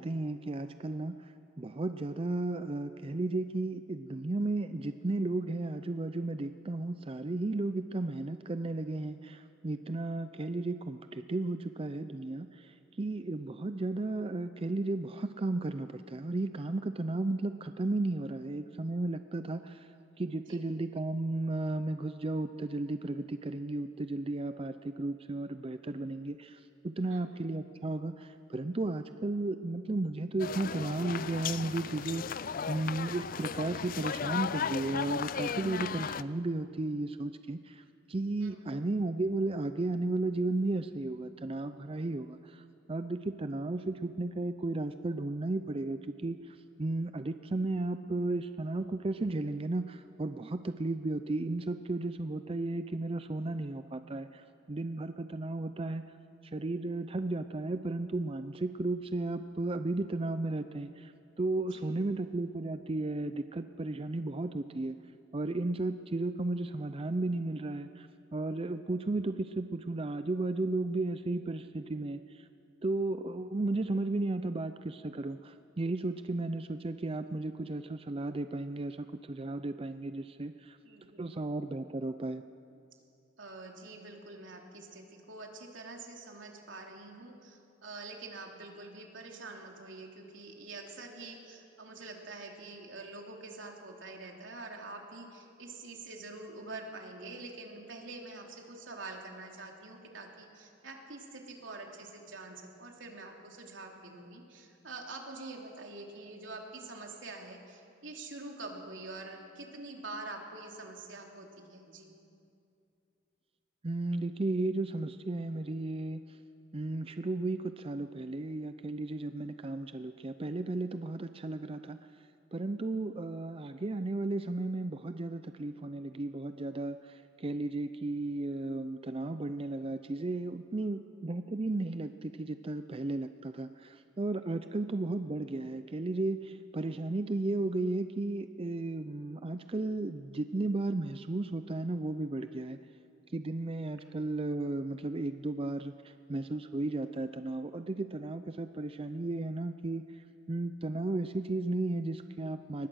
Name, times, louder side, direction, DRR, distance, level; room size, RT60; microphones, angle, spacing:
voice 1, 0.0-19.9 20.2-32.4 32.7-56.0 56.4-61.1 61.4-65.0 65.3-72.5 72.8-80.8 81.2-82.4 113.8-116.4 116.7-122.0 122.5-142.8 143.3-152.9, right 2 dB, 30° right, 10 dB, 0.5 m, -34 dB
sound 1, 30.4-36.2, left 7 dB, 50° left, 0.4 m, -36 dB
voice 2, 38.4-38.7 61.6-62.0 80.8-81.4 83.4-112.2 130.7-131.1, right 3 dB, 85° right, 1 dB, 3.1 m, -46 dB
23.5 x 20.0 x 6.4 m, 2.5 s
head